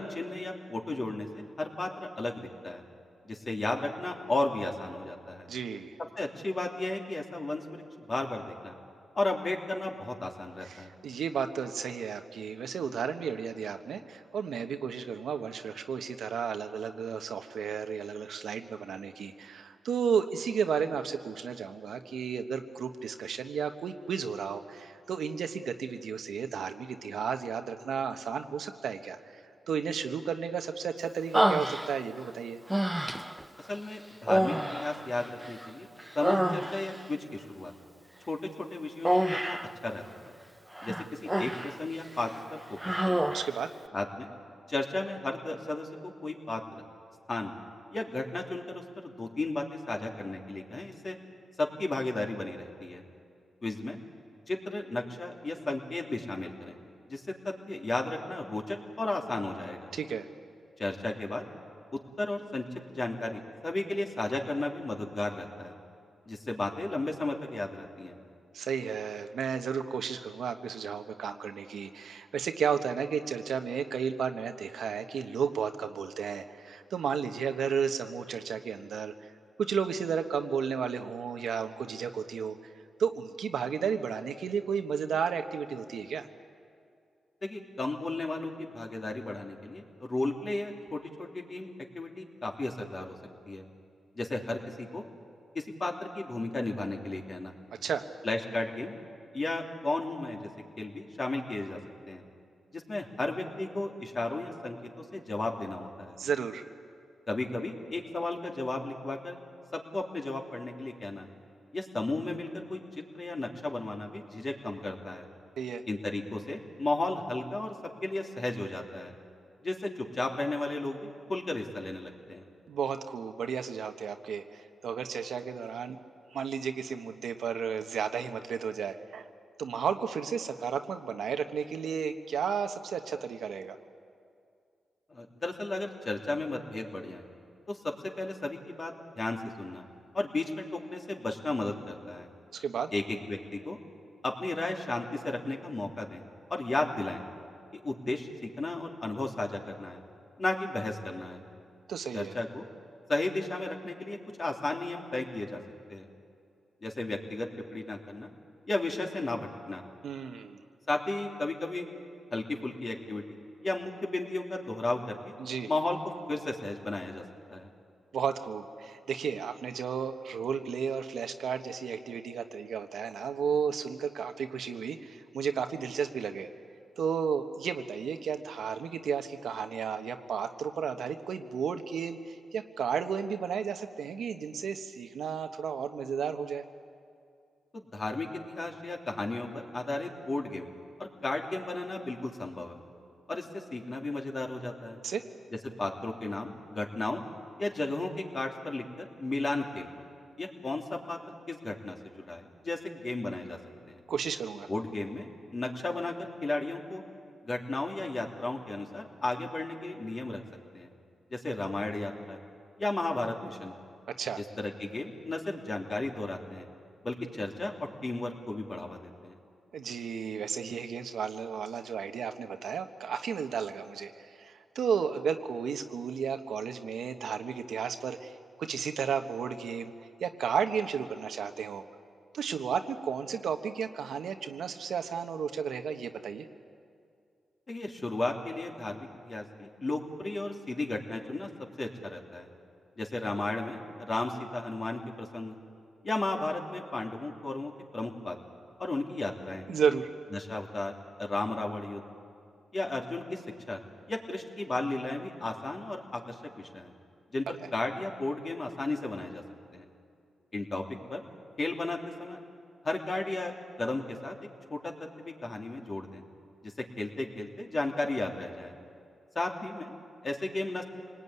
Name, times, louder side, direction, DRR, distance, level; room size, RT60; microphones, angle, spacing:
voice 1, 0.0-2.8 3.2-5.5 6.2-7.8 8.1-8.7 9.1-10.9 33.7-35.9 36.1-37.7 38.3-40.0 40.8-42.8 43.0-43.2 43.9-44.3 44.7-46.8 47.3-47.5 47.9-51.2 51.6-53.0 53.6-54.0 54.5-56.8 57.1-59.9 60.8-61.4 62.2-62.6 62.9-65.7 66.3-68.1 87.4-91.7 91.9-93.2 93.5-93.6 94.2-95.0 95.5-97.5 98.2-99.0 99.3-100.5 100.8-101.8 102.1-102.2 102.7-106.2 107.3-109.4 109.7-111.3 111.7-112.8 113.1-115.3 115.9-117.7 118.0-119.1 119.6-122.4 135.1-137.2 137.7-139.8 140.1-142.3 142.9-143.0 143.3-143.8 144.2-146.2 146.5-147.2 147.8-150.0 150.4-151.4 152.1-152.6 153.1-155.6 155.9-156.1 156.8-158.3 158.7-159.8 160.9-161.9 162.3-163.2 163.6-165.3 165.7-166.0 166.3-167.2 167.5-167.7 187.7-190.7 191.0-192.8 193.3-195.0 195.8-197.2 197.6-198.8 199.2-199.9 200.4-201.2 201.5-203.6 203.9-204.0 204.7-207.0 207.4-210.4 210.7-210.9 211.3-212.4 212.8-213.7 214.6-216.7 217.0-219.4 237.7-241.5 241.8-242.5 243.0-245.5 246.0-248.4 248.8-249.7 250.3-250.9 251.2-252.0 252.7-253.4 253.7-253.8 254.1-256.9 257.3-259.4 259.7-259.8 260.5-260.8 261.1-261.3 261.6-262.4 262.8-263.5 263.8-264.3 264.7-266.2 266.6-268.7 269.3-270.8, left 2 dB, 40° left, 2 dB, 3.2 m, -34 dB
voice 2, 5.5-5.9 10.6-29.4 29.7-32.6 43.3-43.7 59.9-60.3 68.5-79.3 79.6-82.6 83.0-86.3 97.8-98.1 106.2-106.6 115.6-115.8 122.7-126.0 126.3-129.3 129.6-133.8 142.5-142.9 151.9-152.4 160.0-160.6 165.4-165.7 168.1-176.5 177.0-186.6 195.0-195.2 204.1-204.7 214.2-214.4 219.7-228.3 228.6-229.9 230.2-231.8 232.3-236.5 249.7-250.1, right 7 dB, 80° right, 7 dB, 1.3 m, -33 dB
Human voice, 31.3-32.2 32.7-33.4 34.2-35.7 36.0-37.1 39.1-39.7 40.8-41.8 42.1-42.4 42.8-43.6, right 1 dB, 5° right, 1.0 m, -28 dB
26.5 x 19.5 x 9.7 m, 2.3 s
cardioid pair, 80°, 0 cm